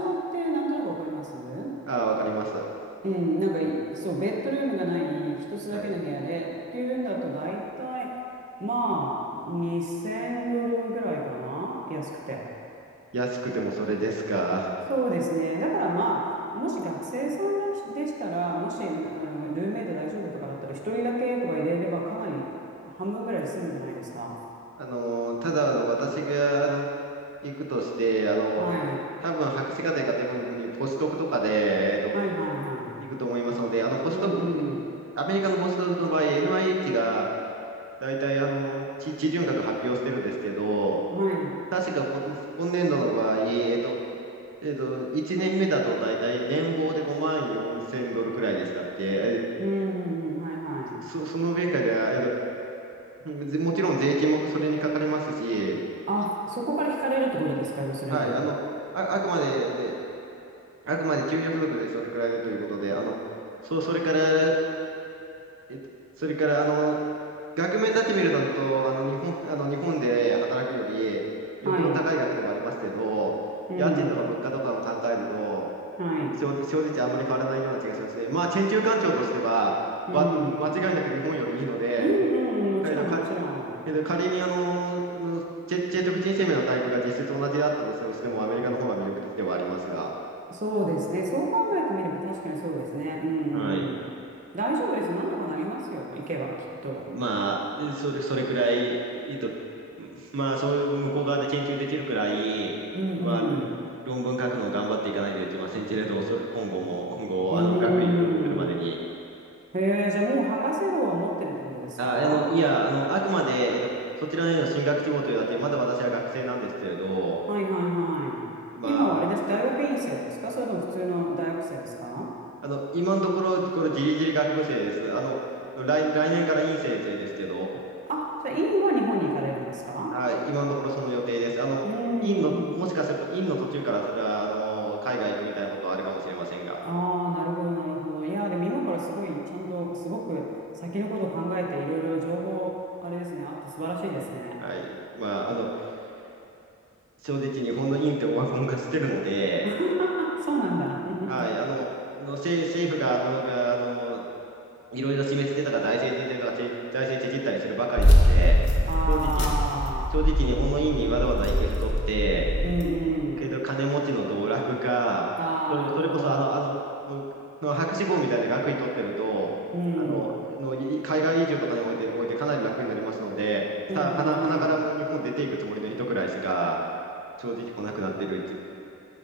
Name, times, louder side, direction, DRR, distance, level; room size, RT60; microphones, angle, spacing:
voice 1, 0.0-1.7 3.0-8.1 8.6-12.5 14.9-22.5 22.8-24.3 28.6-29.0 32.1-32.9 34.1-34.9 41.1-41.5 49.6-51.0 56.1-58.4 71.6-72.1 73.7-74.2 76.0-76.4 80.1-80.6 82.0-83.8 90.5-94.0 94.5-96.5 96.8-97.1 102.9-103.7 107.5-108.7 109.7-112.5 117.5-118.5 118.8-122.3 128.1-130.1 131.8-132.7 136.8-140.5 140.8-142.7 143.0-144.6 149.6-151.5 158.9-160.1 162.6-163.5 165.4-166.4 169.7-170.3 173.9-174.7, right 1 dB, 40° right, -1 dB, 0.8 m, -28 dB
voice 2, 1.9-2.7 5.7-5.9 13.1-14.7 24.8-26.9 27.4-28.7 29.2-32.2 33.0-34.7 35.2-37.3 38.0-41.0 41.7-44.0 44.6-49.4 50.9-52.3 53.2-55.8 58.1-58.6 58.9-60.0 60.8-63.1 63.6-64.6 65.7-65.8 66.2-67.0 67.6-71.2 71.6-73.3 73.8-75.7 76.2-79.7 80.1-82.3 82.8-83.2 83.9-85.4 85.7-90.1 93.5-93.9 97.1-99.5 100.0-102.7 103.2-109.0 112.0-113.9 114.2-117.4 118.7-119.1 122.6-125.4 125.8-127.8 130.1-131.9 132.2-136.8 144.6-145.7 147.2-149.7 151.3-151.9 152.2-154.2 154.9-158.6 159.1-159.3 160.1-162.4 163.4-165.3 165.7-166.7 167.1-167.2 167.6-169.5 169.9-173.6 173.9-176.8 177.4-178.6, right 2 dB, 75° right, 0 dB, 0.6 m, -27 dB
sound 1, 158.0-162.8, equal, 60° left, 0.8 m, -22 dB
12.5 x 5.3 x 2.6 m, 2.7 s
head